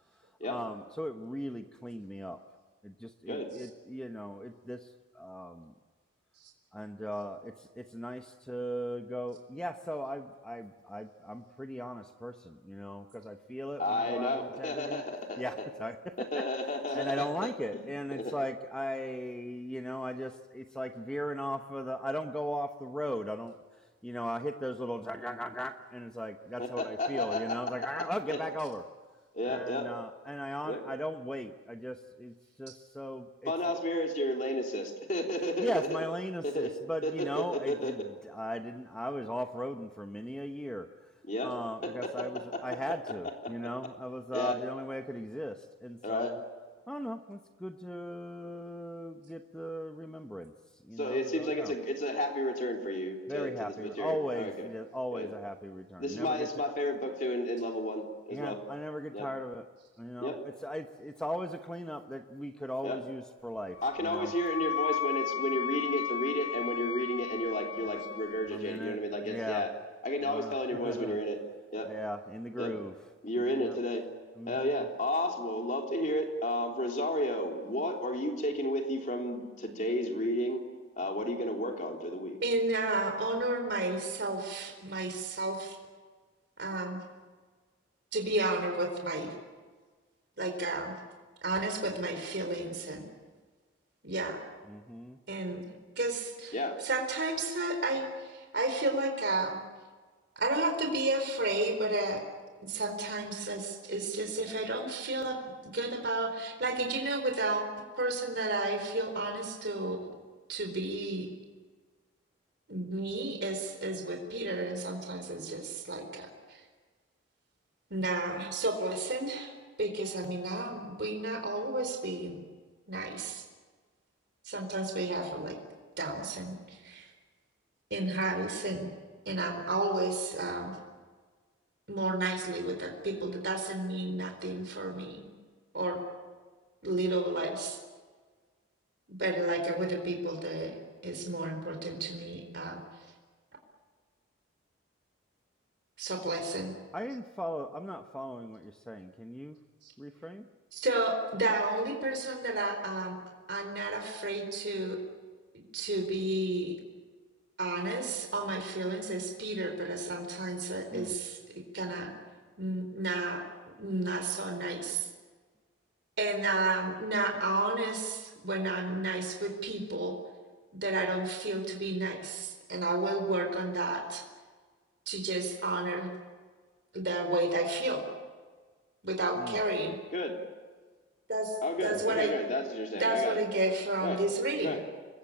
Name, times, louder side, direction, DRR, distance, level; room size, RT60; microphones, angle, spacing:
voice 1, 0.5-2.4 2.8-4.9 5.1-5.7 6.7-15.0 15.4-16.4 16.9-23.6 24.0-28.8 29.4-33.5 35.6-40.9 41.4-46.4 46.9-50.5 50.8-51.7 53.3-56.6 58.3-59.7 60.0-64.3 67.9-68.0 68.5-69.6 70.2-71.2 71.8-72.9 73.4-73.8 74.4-74.9 94.7-95.2 146.9-149.6 150.0-150.5 160.9-161.2 179.4-179.6 181.9-182.2, equal, 5° left, 5 dB, 1.0 m, -38 dB
voice 2, 13.8-15.7 16.2-17.5 18.1-18.3 26.6-27.6 28.3-28.4 29.3-29.9 30.6-30.8 33.5-36.0 36.4-36.7 37.0-37.9 41.3-41.5 41.8-41.9 44.3-44.6 46.0-46.3 51.0-54.7 55.1-55.3 56.0-58.6 59.1-59.3 60.2-60.4 62.8-63.0 63.8-69.7 70.0-71.4 71.7-71.9 72.6-72.7 73.2-74.0 74.5-80.6 81.0-82.4 96.5-96.8 180.1-180.4 181.6-183.4 184.0-184.2 184.6-184.8, left 1 dB, 40° left, 2 dB, 3.5 m, -32 dB
Wind instrument woodwind instrument, 63.8-68.5, left 10 dB, 85° left, 0.8 m, -35 dB
voice 3, 82.4-85.8 86.6-87.0 88.1-89.3 90.4-90.9 91.4-93.1 94.0-94.4 95.3-95.6 96.0-99.6 100.4-102.2 102.6-105.4 105.6-107.6 108.0-110.0 110.5-111.3 112.7-116.6 117.9-119.5 119.8-122.4 122.9-123.4 124.4-125.6 126.0-127.1 127.9-128.9 129.3-130.8 131.9-135.3 135.7-136.0 136.8-137.8 139.1-140.7 141.0-142.8 146.0-146.7 150.7-153.2 153.5-155.0 155.5-156.8 157.6-161.4 161.7-162.1 162.6-163.4 163.8-165.1 166.2-170.1 170.8-174.2 175.1-176.1 176.9-178.1 179.0-180.0 181.3-182.3 183.0-184.7, right 2 dB, 55° right, 4 dB, 4.3 m, -32 dB
28.0 x 22.0 x 8.7 m, 1.4 s
head